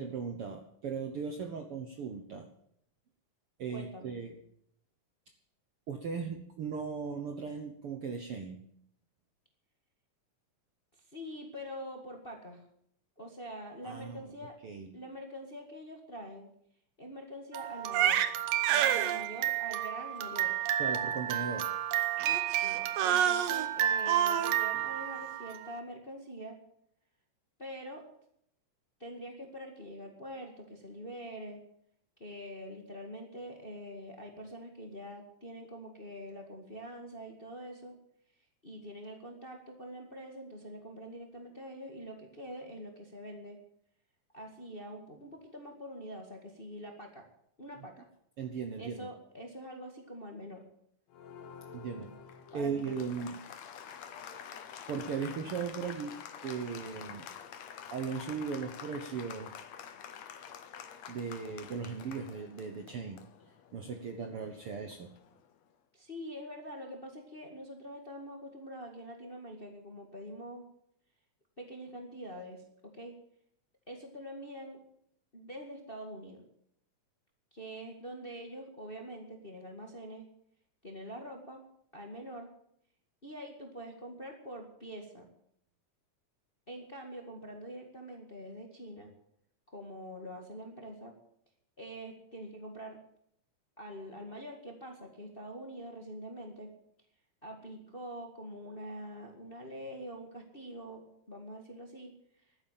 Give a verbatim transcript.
Te preguntaba, pero te iba a hacer una consulta. Cuéntame. Este, ustedes no, no traen como que de Shane. Sí, pero por paca. O sea, la Ah, ok. mercancía, la mercancía que ellos traen es mercancía al mayor. Al mayor, al gran mayor. Claro, por contenedor. Sí. Entonces, eh, tú puedes manejar cierta mercancía, pero tendrías que esperar que llegue al puerto, que se libere, que literalmente eh, hay personas que ya tienen como que la confianza y todo eso y tienen el contacto con la empresa, entonces le compran directamente a ellos y lo que quede es lo que se vende así, a un, po- un poquito más por unidad, o sea que si la paca, una paca. Entiendo, entiendo, Eso, eso es algo así como al menor. entiendo. Ahora Eh, dime. porque había escuchado por allí que habían subido los precios de, de los envíos de, de, de Chain. No sé qué tan real sea eso. Sí, es verdad, lo que pasa es que nosotros estábamos acostumbrados aquí en Latinoamérica que como pedimos pequeñas cantidades, ¿ok? Eso te lo envían desde Estados Unidos, que es donde ellos obviamente tienen almacenes, tienen la ropa al menor y ahí tú puedes comprar por pieza. En cambio, comprando directamente desde China, como lo hace la empresa, eh, tienes que comprar al, al mayor. ¿Qué pasa? Que Estados Unidos recientemente aplicó como una, una ley o un castigo, vamos a decirlo así,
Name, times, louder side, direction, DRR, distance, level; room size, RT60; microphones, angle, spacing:
voice 1, 0.0-2.5 3.6-4.4 5.9-8.6 13.8-14.3 14.6-14.9 20.8-21.7 48.4-49.1 51.7-52.1 52.5-53.4 54.9-56.2 56.4-57.3 57.9-59.5 61.1-63.3 63.7-65.1, right 5 dB, 55° right, 5 dB, 1.6 m, -37 dB
voice 2, 3.7-4.1 11.1-12.6 13.2-14.5 14.9-16.5 17.0-18.2 18.7-20.5 22.5-26.6 27.6-28.1 29.0-31.6 32.2-38.0 38.6-43.6 44.3-47.2 47.6-48.0 48.8-50.6 52.5-53.3 65.9-70.6 71.6-73.2 73.9-74.8 75.3-76.4 77.5-80.3 80.8-81.6 81.9-82.5 83.2-85.3 86.7-89.1 89.7-91.1 91.8-93.0 93.8-96.7 97.4-102.1, equal, 20° left, 2 dB, 1.6 m, -45 dB
Crying sobbing, 17.5-25.7, right 11 dB, 85° right, 2.7 m, -29 dB
Applause, 51.1-65.5, left 8 dB, 60° left, 2.2 m, -48 dB
13.0 x 10.0 x 9.2 m, 0.69 s
omnidirectional pair, 3.9 m